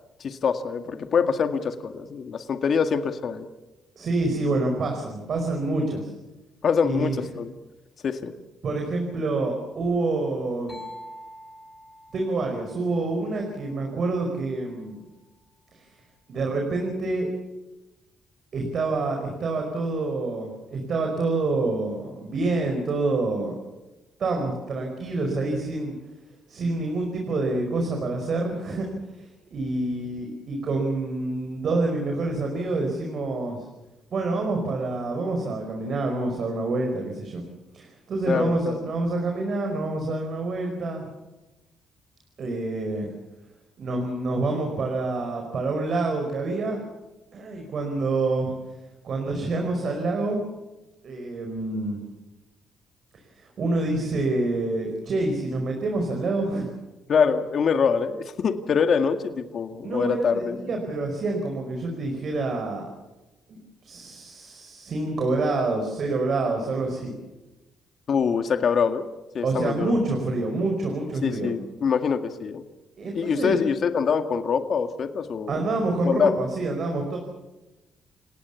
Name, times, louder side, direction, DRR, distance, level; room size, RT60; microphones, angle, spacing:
voice 1, 0.2-3.5 6.6-7.5 8.0-8.3 38.3-38.8 57.1-60.6 68.1-69.1 69.3-70.0 71.2-72.6 73.1-75.6 76.0-76.3, left 6 dB, 55° left, 8 dB, 2.0 m, -24 dB
voice 2, 3.9-6.1 6.8-7.2 8.6-10.8 12.1-15.0 15.7-15.8 16.3-17.3 18.5-23.5 24.2-25.9 26.5-28.9 29.1-33.7 34.1-37.4 37.7-41.1 42.4-43.1 43.8-46.8 47.3-48.6 49.0-50.4 51.0-52.0 53.4-56.7 59.8-62.9 63.5-67.1 69.4-71.5 73.0-73.6 75.5-77.2, right 2 dB, 55° right, 3 dB, 5.1 m, -27 dB
sound 1, 10.7-14.4, left 1 dB, 15° left, 5.3 m, -46 dB
29.5 x 18.0 x 7.2 m, 1.0 s
cardioid pair, 90°, 0 cm